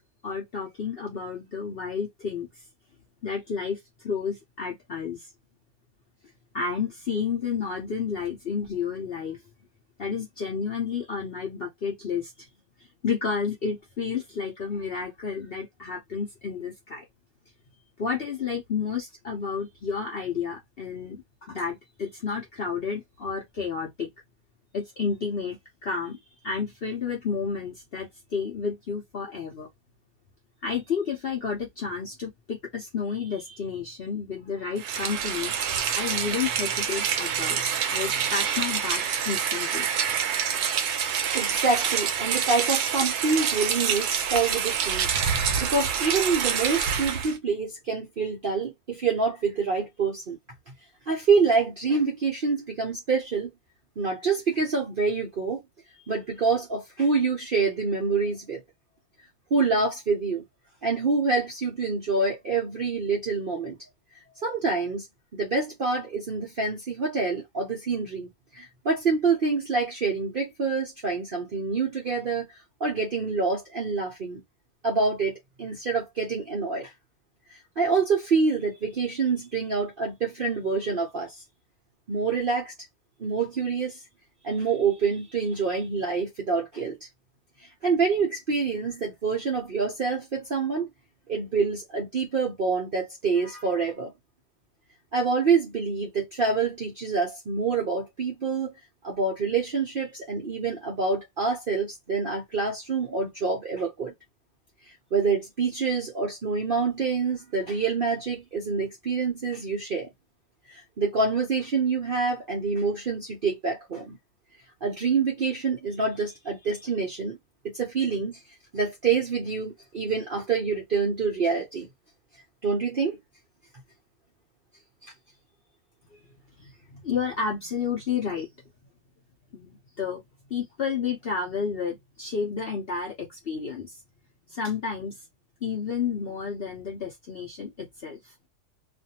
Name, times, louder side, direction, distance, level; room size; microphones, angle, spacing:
voice 1, 0.2-2.5 3.2-5.3 6.5-9.4 10.0-12.3 13.0-17.1 18.0-24.1 24.7-26.2 26.4-29.7 30.6-35.5 36.0-39.9 126.1-126.2 126.6-128.5 129.5-130.2 130.5-134.0 134.5-135.2 135.6-138.3, left 6 dB, 55° left, 0.6 m, -31 dB
Rain, 34.8-47.4, right 7 dB, 75° right, 1.1 m, -27 dB
voice 2, 41.3-45.1 45.6-50.4 51.1-53.5 54.0-55.6 56.1-58.6 59.5-60.4 60.8-63.8 64.4-65.1 65.3-72.5 72.8-74.4 74.8-76.9 77.8-81.4 82.1-82.7 83.2-84.0 84.4-87.0 87.8-90.9 91.3-94.1 95.1-98.7 99.0-104.1 105.1-110.1 110.7-114.2 114.8-117.4 117.6-118.4 118.7-121.9 122.6-123.2, right 4 dB, 55° right, 0.6 m, -26 dB
2.5 x 2.4 x 2.8 m
omnidirectional pair, 1.7 m